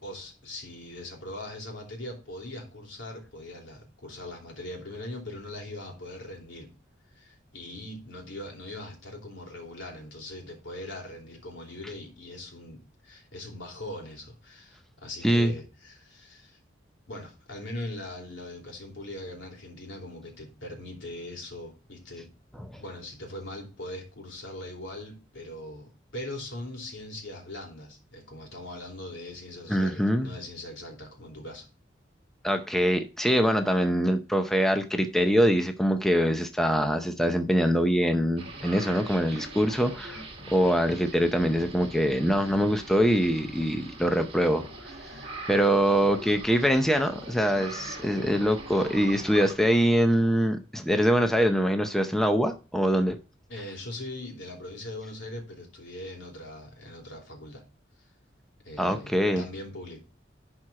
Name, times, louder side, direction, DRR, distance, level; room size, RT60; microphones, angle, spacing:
voice 1, 0.0-6.7 7.1-16.6 17.1-22.3 22.8-31.7 53.5-57.6 58.6-60.0, left 1 dB, 80° left, 1 dB, 3.0 m, -41 dB
voice 2, 29.7-30.3 32.4-44.6 45.5-53.2 58.8-59.4, equal, ahead, 6 dB, 0.6 m, -24 dB
sound 1, 38.4-49.5, right 2 dB, 30° right, 2.2 m, -42 dB
11.0 x 4.5 x 4.7 m, 0.33 s
head